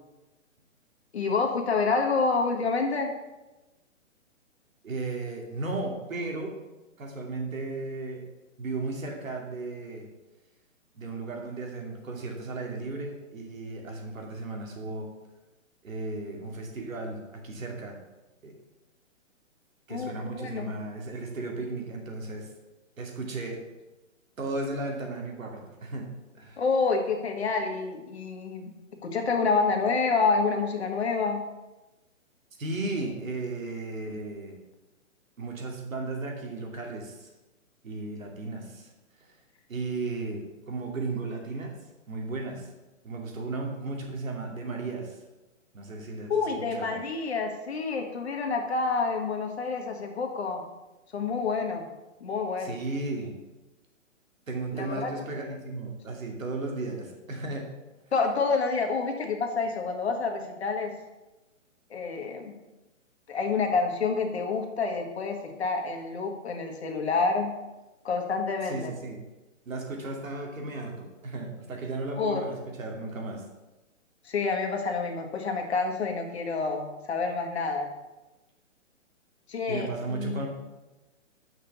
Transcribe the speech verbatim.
¿Y vos fuiste a ver algo últimamente? Eh, no, pero casualmente vivo muy cerca de, de un lugar donde hacen conciertos al aire libre y hace un par de semanas hubo eh, un festival aquí cerca eh, que Uh, suena qué mucho, se bueno. llama es el Estéreo Picnic, entonces escuché todo desde la ventana de mi cuarto. Uy, qué genial. ¿Y, y escuchaste alguna banda nueva, alguna música nueva? Sí, eh, muchas bandas de aquí locales y latinas y como gringo latinas, muy buenas. Me gustó una mucho que se llama De Marías, no sé si les has Uy, de escuchado. María, sí, estuvieron acá en Buenos Aires hace poco. Son muy buenos, muy buenos. Sí, tengo un La tema de ellos verdad, pegadísimo, así todos los días. to- todos los días. Uh, viste que pasa eso, cuando vas a recitales, eh, hay una canción que te gusta y después está en loop en el celular Sí, sí, constantemente. sí, la escucho hasta que me harto, hasta que ya no la puedo volver a Uh, escuchar nunca más. sí, a mí me pasa lo mismo. Después ya me canso y no quiero saber más nada. Y me Che, pasa mucho con... y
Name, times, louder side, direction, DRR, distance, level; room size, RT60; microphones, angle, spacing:
voice 1, 1.1-3.1 19.9-20.7 26.6-28.7 29.0-31.4 46.3-50.6 51.1-51.8 52.2-52.8 54.7-55.1 58.1-60.9 61.9-62.5 63.3-67.5 68.0-68.9 72.2-72.4 74.2-77.9 79.5-80.5, left 4 dB, 55° left, 3 dB, 1.7 m, -28 dB
voice 2, 4.8-6.5 7.0-8.2 8.6-10.1 10.9-15.1 15.8-18.0 18.4-18.5 19.9-22.5 23.0-23.6 24.4-26.1 26.3-26.6 32.6-34.6 35.4-37.3 37.8-38.9 39.2-39.3 39.7-41.8 42.1-42.7 43.0-45.2 45.7-47.0 52.6-53.3 54.5-57.7 68.6-69.2 69.7-73.4 79.7-80.5, right 3 dB, 85° right, 1 dB, 2.7 m, -35 dB
6.4 x 6.1 x 7.0 m, 1.1 s
hypercardioid pair, 175°, 39 cm